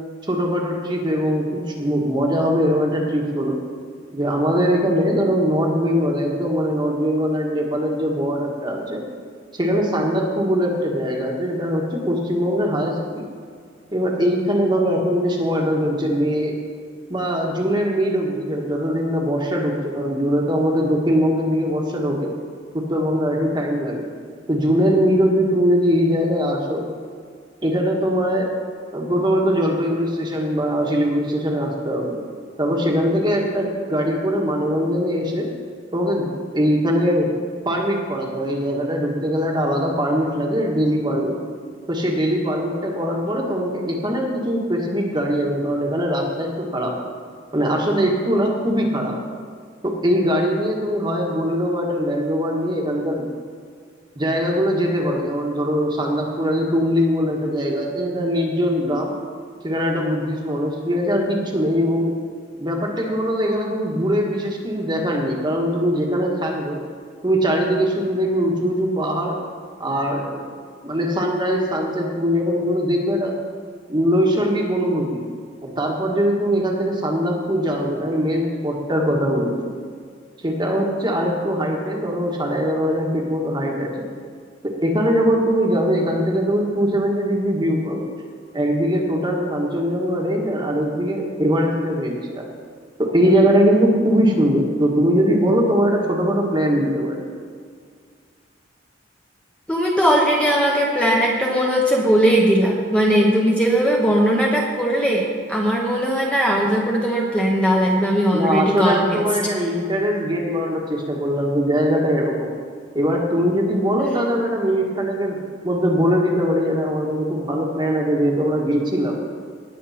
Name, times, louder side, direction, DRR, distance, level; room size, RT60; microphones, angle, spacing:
voice 1, 0.2-3.6 4.1-9.0 9.5-13.2 13.9-16.5 17.1-22.3 22.7-24.1 24.5-26.8 27.6-28.5 28.9-32.1 32.6-35.5 35.9-37.3 37.6-41.4 41.9-47.0 47.5-49.2 49.8-53.3 54.1-59.1 59.6-62.1 62.6-66.8 67.2-69.4 69.8-70.5 70.8-73.3 73.9-75.2 75.6-79.6 80.4-84.0 84.6-88.1 88.5-92.4 93.0-97.3 108.3-112.5 112.9-119.2, equal, 25° right, 0 dB, 1.5 m, -21 dB
voice 2, 99.7-105.2 105.5-109.2, equal, 5° left, -2 dB, 1.1 m, -19 dB
18.5 x 7.2 x 4.3 m, 2.1 s
head